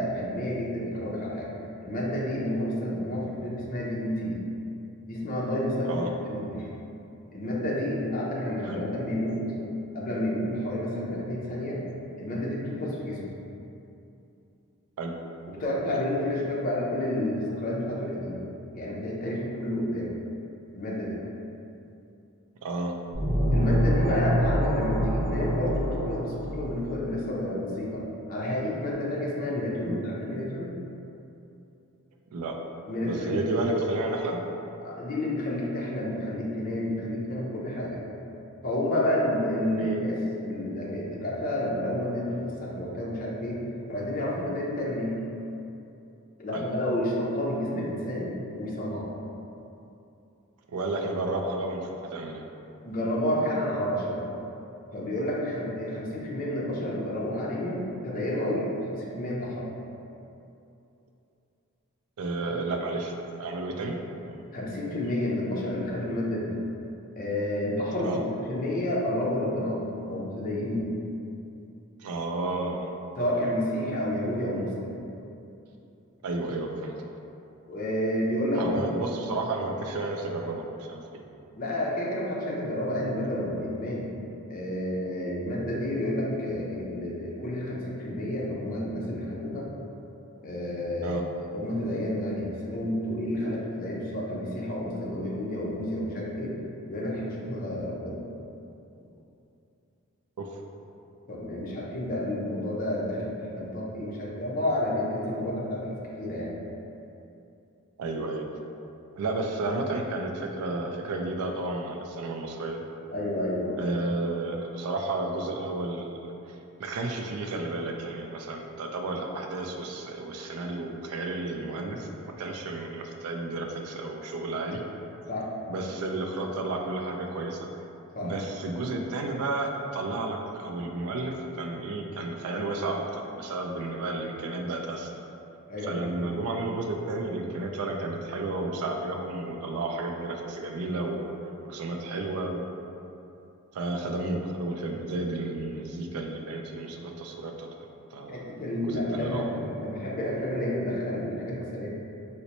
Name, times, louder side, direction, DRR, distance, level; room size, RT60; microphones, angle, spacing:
voice 1, 0.0-1.5 1.8-4.4 5.1-6.7 7.3-9.4 9.9-11.8 12.2-13.3 15.5-18.4 18.7-20.2 20.7-21.2 23.5-28.0 28.3-30.7 32.9-33.4 34.8-38.0 38.6-43.6 43.9-45.2 46.4-49.1 52.8-54.3 54.9-59.7 64.5-66.6 67.2-69.8 70.1-70.9 73.2-74.9 77.7-78.8 79.2-79.3 81.5-84.1 84.5-89.7 90.4-91.2 91.5-96.6 96.9-98.2 101.3-106.5 113.1-113.8 125.3-125.5 128.1-128.3 135.7-136.3 148.3-151.9, left 1 dB, 40° left, -5 dB, 0.6 m, -30 dB
voice 2, 22.6-22.9 29.8-30.0 32.3-32.6 33.0-34.4 39.8-40.0 46.5-46.7 50.7-52.4 62.2-64.0 68.0-68.2 72.0-72.9 76.2-76.9 78.6-81.2 91.0-91.2 100.4-100.5 108.0-108.4 109.2-112.8 113.8-124.8 125.7-127.9 128.2-135.1 135.8-141.3 141.6-142.6 143.7-147.7 148.1-148.5 148.8-149.5, right 2 dB, 75° right, 3 dB, 0.4 m, -32 dB
sound 1, 23.1-26.8, equal, 20° left, 1.2 m, -25 dB
3.9 x 2.1 x 2.9 m, 2.7 s
head